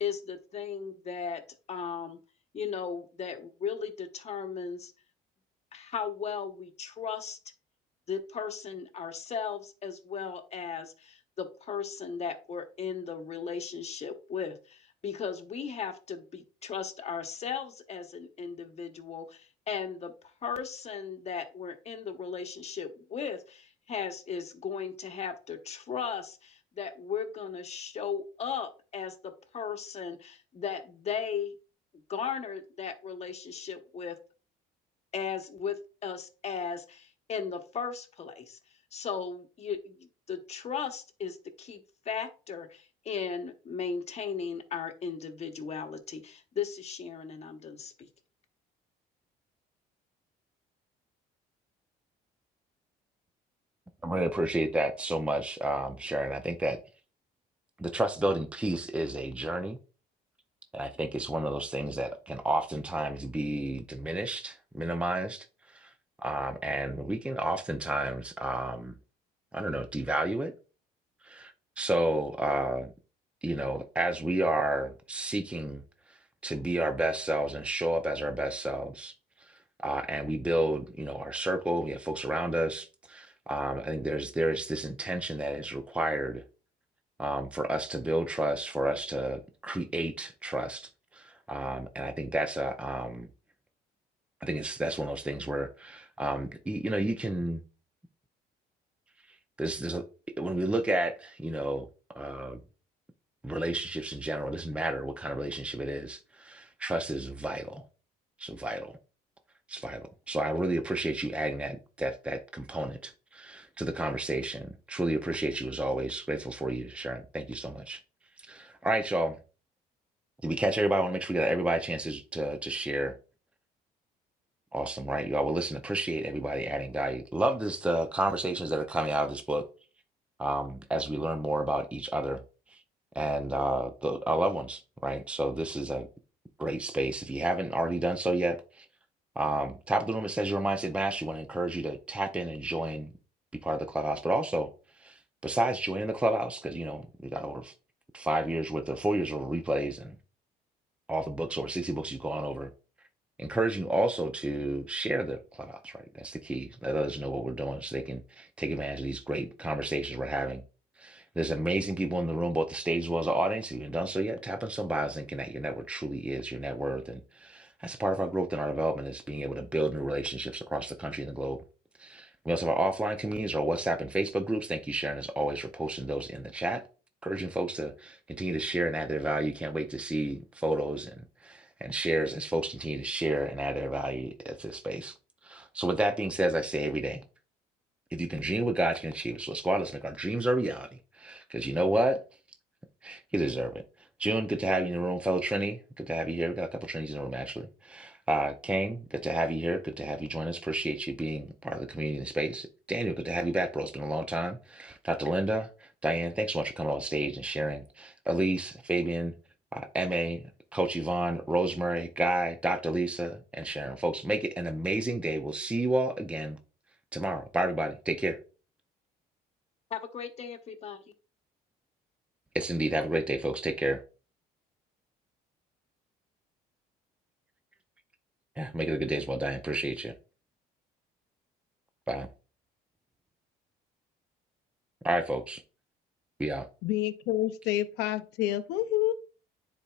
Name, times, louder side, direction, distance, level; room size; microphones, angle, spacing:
voice 1, 0.0-1.4 1.7-2.2 2.5-4.9 5.7-7.4 8.1-20.1 20.4-31.5 32.1-34.2 35.1-38.6 38.9-48.1 219.9-221.0, left 6 dB, 40° left, 1.0 m, -36 dB
voice 2, 54.0-56.8 57.8-59.8 60.7-65.5 65.7-65.9 66.2-68.9 69.5-70.5 71.2-72.9 73.4-75.8 76.4-79.1 79.8-86.4 87.2-93.3 94.4-97.6 99.6-100.0 100.4-101.9 102.1-102.6 103.4-107.8 108.4-108.9 109.7-118.0 118.5-119.4 120.4-123.1 124.7-129.7 130.4-132.4 132.7-132.8 133.1-136.1 136.6-138.9 139.4-143.1 143.6-144.7 145.0-147.7 148.1-150.2 151.1-152.7 153.4-160.6 161.0-171.6 172.0-176.8 177.2-185.1 185.4-187.2 188.1-190.9 191.2-192.2 193.0-193.8 194.2-209.3 209.7-210.4 210.7-216.6 217.1-218.4 222.5-224.0 228.6-230.1 232.1-232.3 235.0-235.6 236.4-236.7, right 1 dB, 5° right, 0.6 m, -31 dB
voice 3, 236.8-239.1, left 14 dB, 85° left, 0.5 m, -28 dB
9.9 x 4.2 x 2.4 m
cardioid pair, 110°, 17 cm